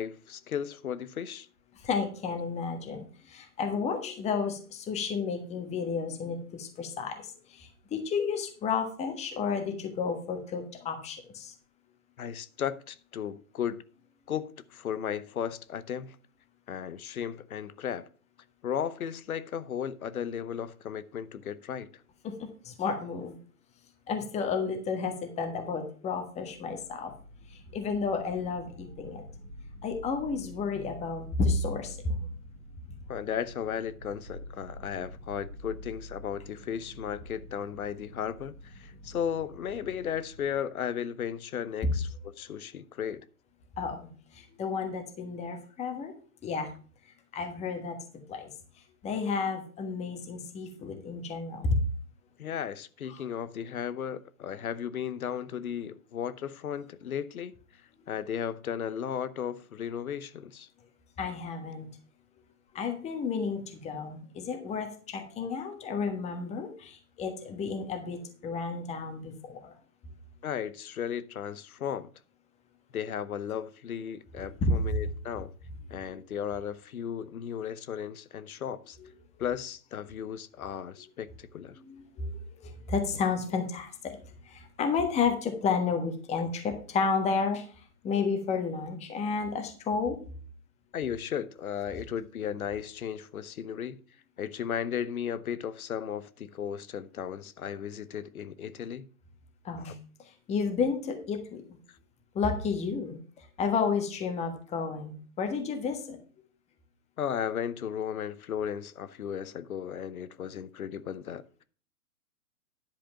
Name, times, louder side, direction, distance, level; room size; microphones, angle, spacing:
voice 1, 0.0-1.5 12.2-13.8 14.3-16.2 16.7-18.1 18.6-21.9 30.7-30.9 33.1-42.1 42.4-43.3 52.4-57.5 58.1-60.7 70.4-72.1 72.9-75.5 75.9-79.0 79.4-81.8 90.9-94.0 94.4-99.1 99.9-100.0 107.2-111.6, left 8 dB, 70° left, 0.9 m, -35 dB
voice 2, 1.7-11.5 22.2-23.3 24.1-27.1 27.5-29.2 29.8-32.3 43.8-46.1 46.4-46.7 47.3-48.0 48.3-48.5 49.0-51.8 53.1-53.2 61.2-61.9 62.7-69.7 74.4-74.8 79.0-79.1 81.8-87.8 88.0-90.2 99.6-101.6 102.3-106.2, left 5 dB, 15° left, 1.3 m, -32 dB
sound 1, 26.3-40.6, left 1 dB, 85° right, 1.8 m, -47 dB
10.5 x 5.0 x 5.8 m
hypercardioid pair, 130°, 44 cm